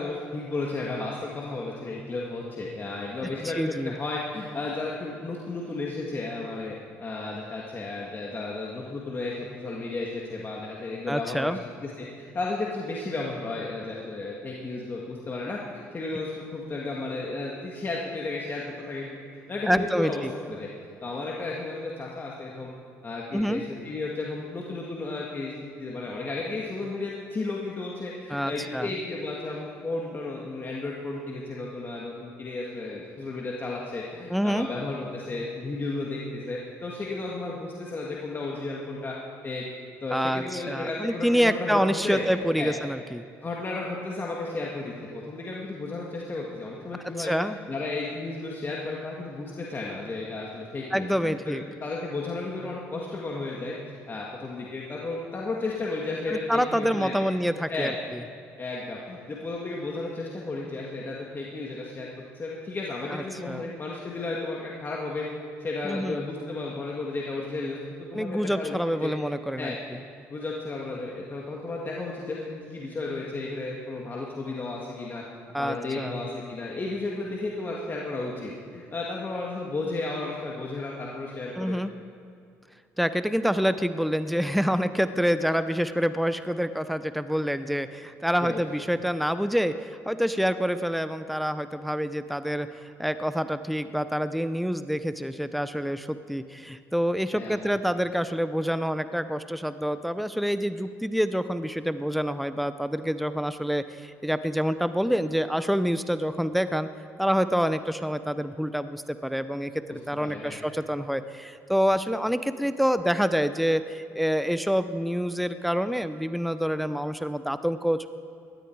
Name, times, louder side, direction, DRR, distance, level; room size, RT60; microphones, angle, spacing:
voice 1, 0.0-6.8 7.0-11.5 11.8-12.1 12.3-15.6 15.9-19.2 19.5-20.2 20.5-20.7 21.0-22.7 23.0-25.5 25.8-39.1 39.4-39.7 40.0-42.2 42.6-42.7 43.4-47.3 47.7-53.8 54.1-57.1 57.7-58.0 58.6-62.1 62.3-65.3 65.6-67.8 68.1-68.8 69.0-69.1 69.6-69.8 70.3-75.2 75.6-81.8 88.4-88.6 97.3-97.6 109.9-110.6, left 3 dB, 30° left, -3 dB, 2.0 m, -33 dB
voice 2, 3.5-3.9 11.1-11.6 19.7-20.3 23.3-23.6 28.3-28.9 34.3-34.7 40.1-43.2 47.2-47.6 50.9-51.6 56.3-58.2 63.1-63.7 65.8-66.2 68.1-69.7 75.5-76.2 81.6-81.9 83.0-106.9 107.2-118.1, equal, ahead, 12 dB, 0.6 m, -27 dB
18.5 x 13.0 x 4.7 m, 2.5 s
supercardioid pair, 70°, 6 cm